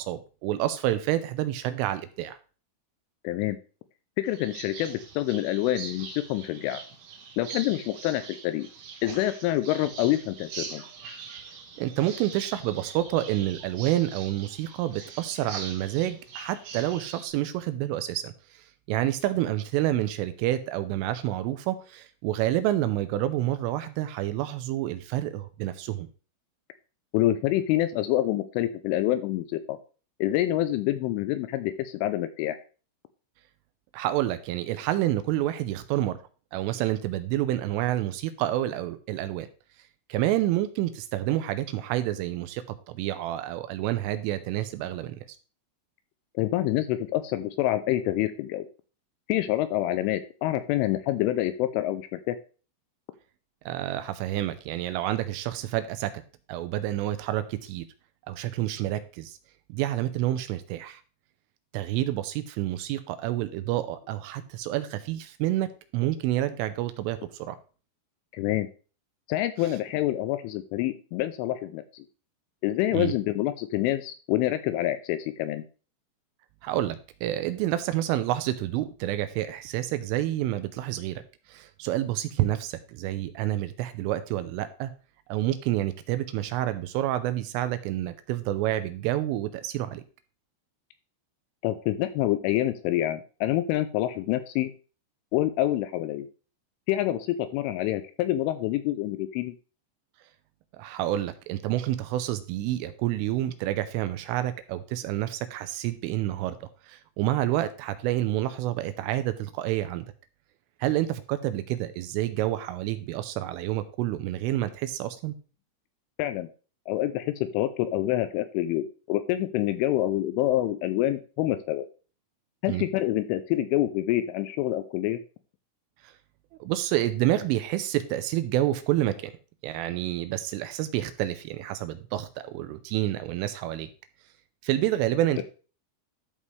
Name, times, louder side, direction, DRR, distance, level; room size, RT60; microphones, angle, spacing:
voice 1, 0.0-2.4 11.8-26.1 33.9-36.2 36.5-39.5 40.1-45.2 53.7-56.1 56.5-57.8 58.3-59.4 59.7-61.0 61.7-65.7 65.9-67.6 72.9-73.1 76.6-81.2 81.5-84.9 85.3-90.0 100.7-106.6 106.8-110.1 110.8-115.3 122.7-122.8 126.0-126.1 126.6-129.3 129.6-133.9 134.6-135.4, right 14 dB, 80° right, 11 dB, 3.1 m, -28 dB
voice 2, 3.2-3.6 4.2-6.8 7.4-8.7 9.0-10.8 27.1-29.8 30.2-32.6 46.4-48.7 49.3-52.4 68.3-68.7 69.3-72.1 72.6-75.6 91.6-94.7 95.3-96.3 96.9-99.5 116.2-116.5 116.9-121.8 122.6-125.2 135.4-135.5, left 14 dB, 85° left, 11 dB, 2.9 m, -27 dB
Laguna Pozo Airon Chapineria, 4.2-17.3, right 5 dB, 60° right, 3.5 m, -43 dB
12.5 x 5.4 x 3.3 m, 0.36 s
omnidirectional pair, 5.9 m